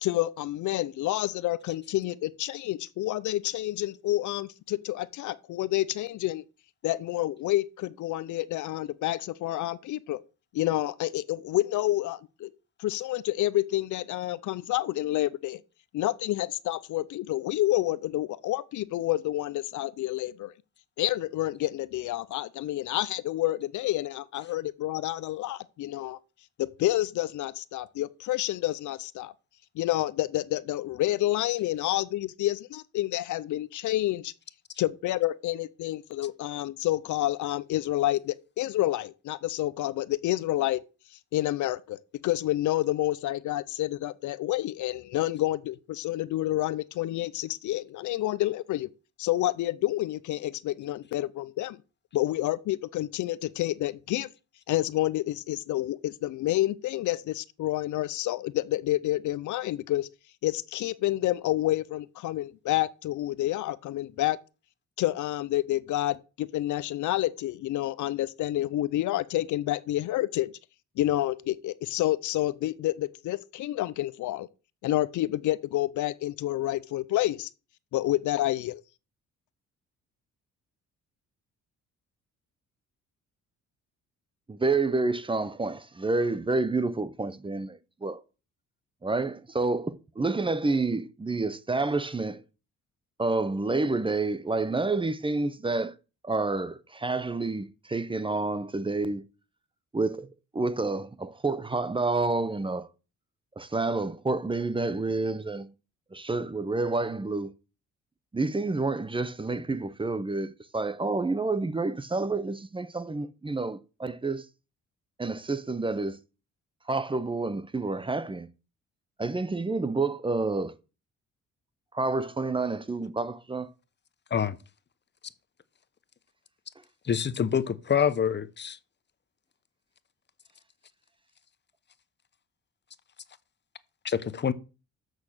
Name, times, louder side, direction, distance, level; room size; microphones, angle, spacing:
voice 1, 0.0-6.4 6.8-10.2 10.5-12.5 12.8-15.6 15.9-20.5 21.0-26.2 26.6-29.3 29.8-34.3 34.8-40.8 41.3-42.0 42.2-48.9 49.2-51.8 52.1-54.3 54.7-60.1 60.4-64.4 65.0-70.5 71.0-74.5 74.8-77.5 77.9-78.8, left 15 dB, 75° left, 0.6 m, -29 dB
voice 2, 84.5-88.2 89.0-92.4 93.2-95.9 96.2-99.2 99.9-100.3 100.5-102.9 103.6-105.7 106.1-107.5 108.3-114.4 115.2-116.2 116.9-118.5 119.2-120.7 121.9-123.7, right 3 dB, 15° right, 0.8 m, -29 dB
voice 3, 127.0-128.8 134.0-134.5, left 8 dB, 35° left, 0.8 m, -26 dB
7.0 x 6.5 x 6.5 m
cardioid pair, 90°, 30 cm